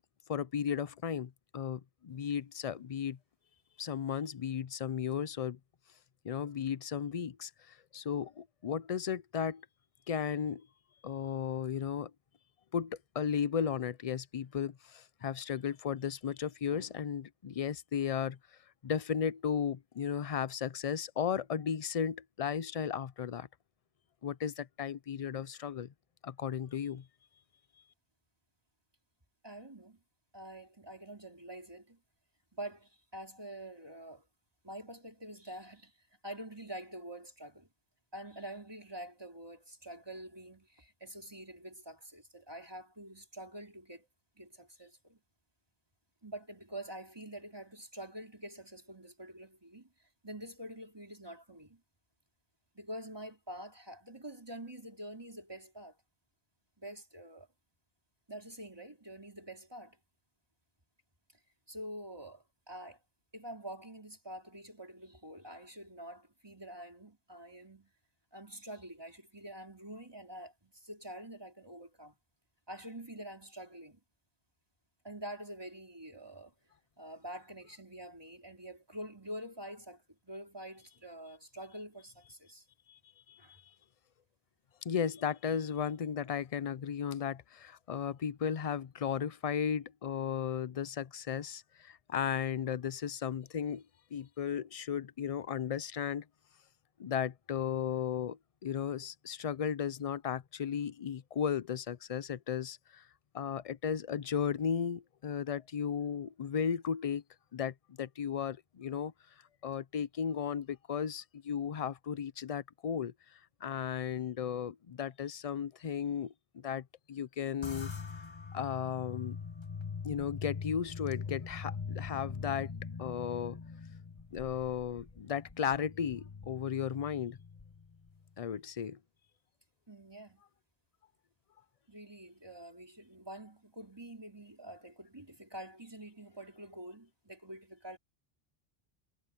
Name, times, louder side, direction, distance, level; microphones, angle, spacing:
voice 1, 0.3-3.2 3.8-5.6 6.2-9.6 10.1-10.7 11.0-12.1 12.7-18.4 18.8-23.5 24.2-25.9 26.2-27.1 82.9-83.0 83.3-83.6 84.8-93.8 94.1-96.2 97.0-103.0 103.3-107.2 107.5-109.1 109.6-117.9 118.5-119.4 120.0-122.7 123.0-123.6 124.3-127.4 128.4-129.0, left 8 dB, 45° left, 0.5 m, -35 dB
voice 2, 29.4-30.0 30.3-32.0 32.5-34.3 34.6-35.9 36.2-37.7 38.1-44.1 44.4-45.2 46.2-49.9 50.2-51.8 52.7-56.0 56.8-57.5 58.3-60.0 61.7-63.0 63.3-67.9 68.3-72.2 72.7-74.0 75.0-76.5 77.0-82.7 83.4-83.6 129.9-130.4 131.9-138.0, right 1 dB, 25° right, 4.2 m, -46 dB
sound 1, 117.6-128.2, left 5 dB, 30° left, 1.1 m, -43 dB
omnidirectional pair, 1.0 m